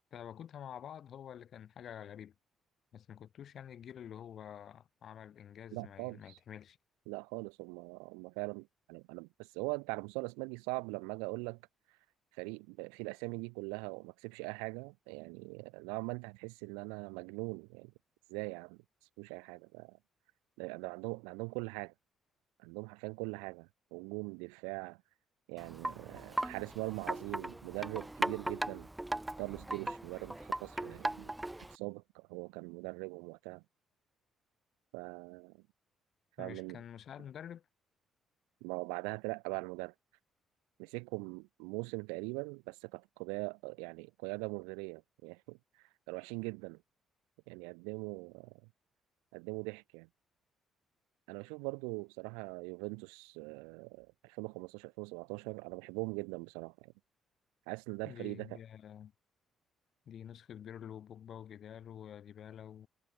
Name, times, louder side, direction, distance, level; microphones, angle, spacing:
voice 1, 0.1-2.3 2.9-6.8 36.4-37.7 58.0-59.1 60.1-62.9, left 9 dB, 55° left, 5.8 m, -48 dB
voice 2, 5.7-6.4 7.1-11.6 12.4-17.9 18.3-18.8 19.2-20.0 20.6-21.9 22.6-25.0 25.5-28.9 29.4-31.3 31.7-33.6 34.9-35.6 36.4-36.8 38.6-39.9 40.8-45.6 46.1-46.8 47.5-48.6 49.3-50.1 51.3-56.9 57.7-58.6, right 35 dB, 75° right, 0.8 m, -41 dB
Wind chime, 25.6-31.8, right 1 dB, 10° right, 3.8 m, -38 dB
figure-of-eight pair, 45°, 0 cm